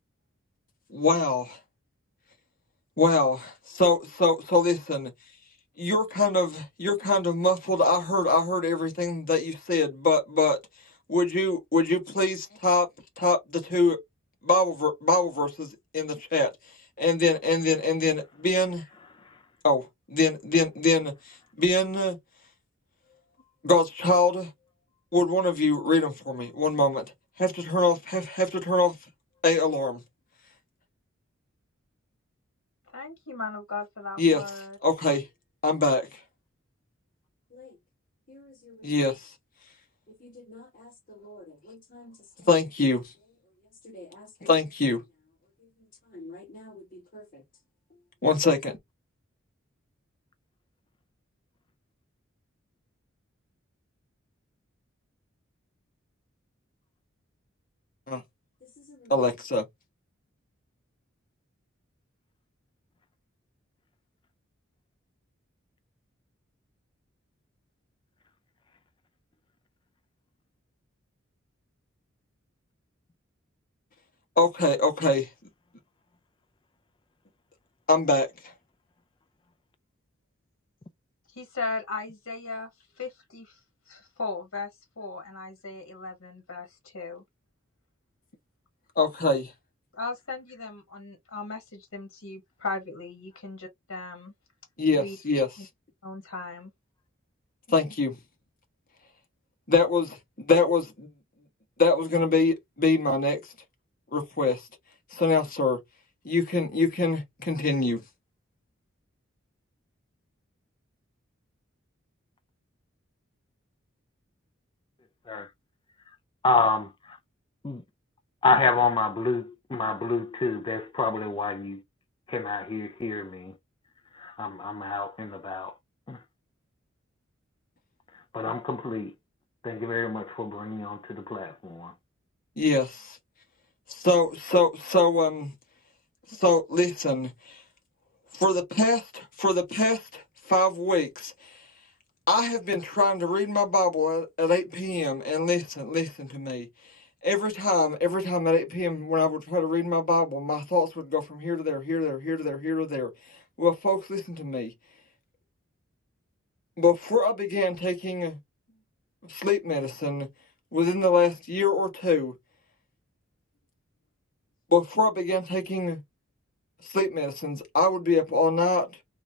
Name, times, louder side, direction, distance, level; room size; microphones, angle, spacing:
voice 1, 0.9-1.6 3.0-5.1 5.8-10.6 11.1-12.9 13.2-14.0 14.4-15.7 15.9-16.5 17.0-18.8 19.6-21.1 21.6-22.2 23.6-24.5 25.1-27.1 27.4-28.9 29.4-30.0 34.2-34.4 34.8-35.2 35.6-36.1 37.5-37.7 38.3-39.2 40.2-42.1 42.4-43.0 43.8-45.0 46.1-47.2 48.2-48.8 58.1-58.2 59.0-59.6 74.4-75.3 77.9-78.3 89.0-89.5 94.8-95.5 97.7-98.2 99.7-101.1 101.8-103.4 104.1-104.6 105.1-105.8 106.2-108.0 132.6-133.2 133.9-135.5 136.4-137.6 138.3-141.3 142.3-146.7 147.2-153.1 153.6-154.7 156.8-158.4 159.3-160.3 160.7-162.3 164.7-166.0 166.8-168.9, left 3 dB, 40° left, 1.2 m, -24 dB
voice 2, 32.9-34.8 81.3-82.7 83.0-83.6 83.9-87.2 89.9-94.3 94.9-95.2 95.6-95.7 96.0-96.7, left 3 dB, 85° left, 1.1 m, -37 dB
voice 3, 116.4-117.2 117.6-117.8 118.4-121.8 122.3-123.6 124.1-125.8 126.1-126.2 128.1-129.1 129.6-131.9, left 4 dB, 25° left, 0.3 m, -28 dB
3.5 x 3.1 x 2.7 m
head